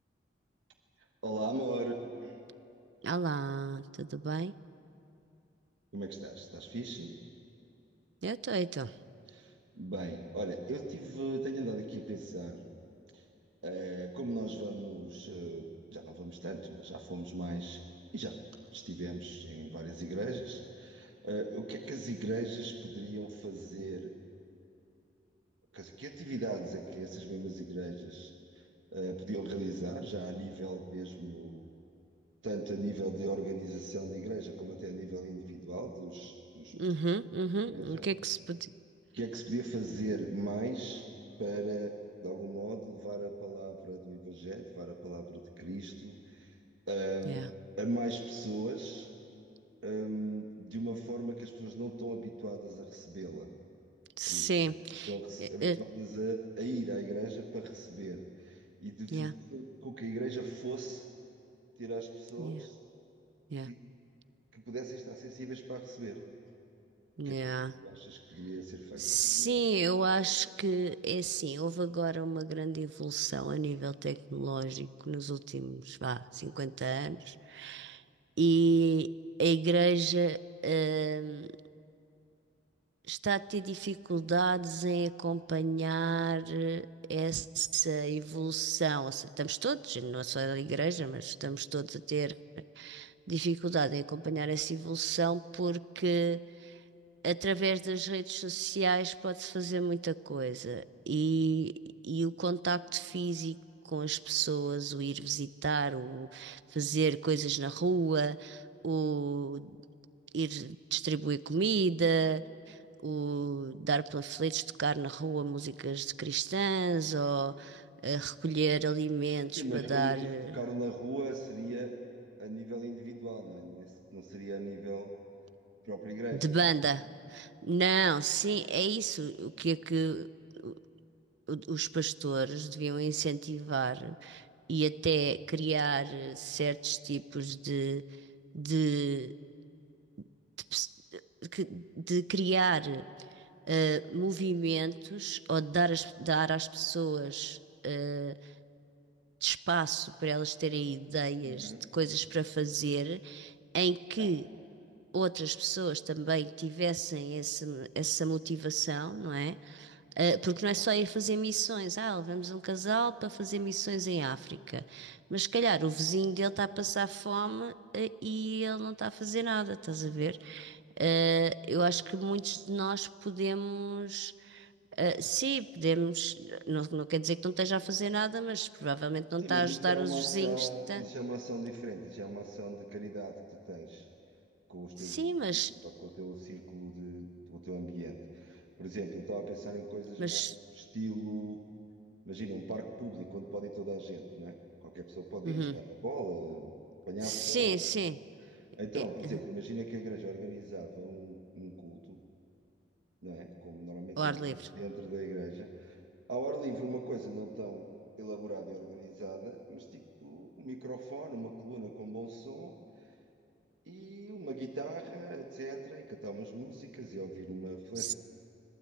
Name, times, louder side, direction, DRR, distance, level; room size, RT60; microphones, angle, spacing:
voice 1, 1.2-2.4 5.9-7.1 9.3-12.6 13.1-13.2 13.6-17.8 18.1-18.3 18.7-24.1 25.7-28.3 28.9-31.6 32.4-36.7 37.6-38.1 39.1-41.0 41.4-41.9 42.2-46.5 46.9-47.4 47.8-49.1 49.8-53.5 54.2-54.7 55.1-61.0 61.8-62.8 63.6-63.8 64.5-66.2 67.2-67.4 67.7-69.6 119.5-120.2 120.5-121.9 122.4-125.1 125.8-126.4 151.4-151.8 154.2-154.3 179.4-183.3 183.7-184.1 184.7-185.2 185.5-190.4 190.7-191.6 192.2-194.6 194.8-196.7 197.1-197.8 198.8-202.2 203.2-206.0 206.3-207.8 208.2-212.7 213.9-218.1, right 2 dB, 90° right, 2 dB, 1.3 m, -39 dB
voice 2, 3.0-4.5 8.2-8.9 36.7-38.7 47.3-47.5 54.2-55.1 55.4-55.8 59.1-59.3 62.4-62.6 63.5-63.7 67.2-67.7 69.0-78.0 78.4-79.1 79.4-81.5 83.1-92.3 92.8-96.7 97.2-101.7 102.0-103.6 103.9-109.7 110.3-112.4 112.7-112.8 113.0-120.6 126.3-127.0 127.3-130.3 130.6-130.8 131.5-134.4 134.7-138.0 138.5-139.3 140.7-141.2 141.5-143.0 143.6-147.6 147.8-148.3 149.4-154.5 155.1-174.7 175.0-181.1 185.0-185.7 190.2-190.5 195.4-195.8 197.2-198.2 198.9-199.4 204.2-204.6 218.0-218.1, right 5 dB, 65° right, 17 dB, 0.5 m, -31 dB
25.0 x 18.5 x 8.7 m, 2.7 s
head